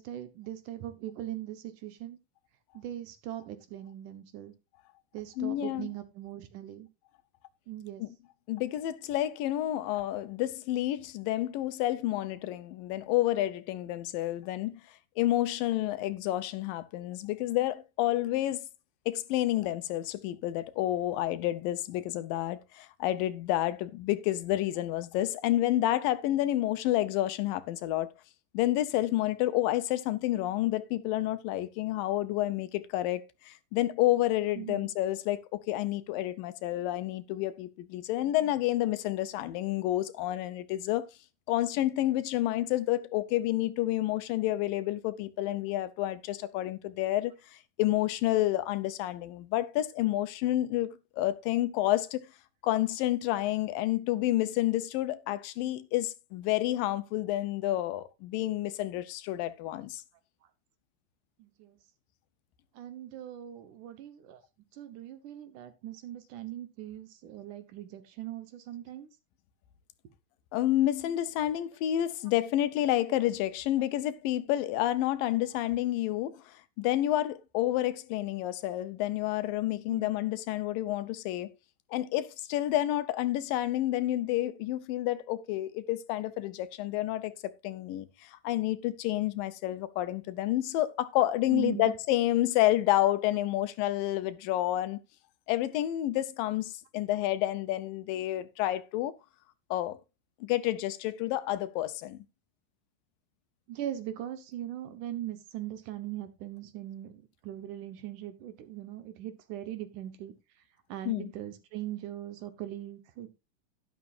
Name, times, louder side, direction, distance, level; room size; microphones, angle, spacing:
voice 1, 0.0-2.2 2.7-4.5 5.1-6.9 7.7-8.0 34.6-34.9 61.4-61.8 62.7-64.4 64.7-69.1 71.5-71.6 79.9-80.1 91.5-92.0 103.7-110.3 110.9-113.3, right 12 dB, 70° right, 2.5 m, -40 dB
voice 2, 5.4-5.9 8.0-8.1 8.5-14.8 15.2-18.7 19.1-28.1 28.5-41.0 41.5-47.3 47.8-52.3 52.6-60.0 70.5-81.5 81.9-95.0 95.5-99.1 99.7-100.0 100.4-102.2 111.1-111.3, left 14 dB, 90° left, 2.6 m, -29 dB
11.5 x 11.0 x 2.5 m
omnidirectional pair, 3.9 m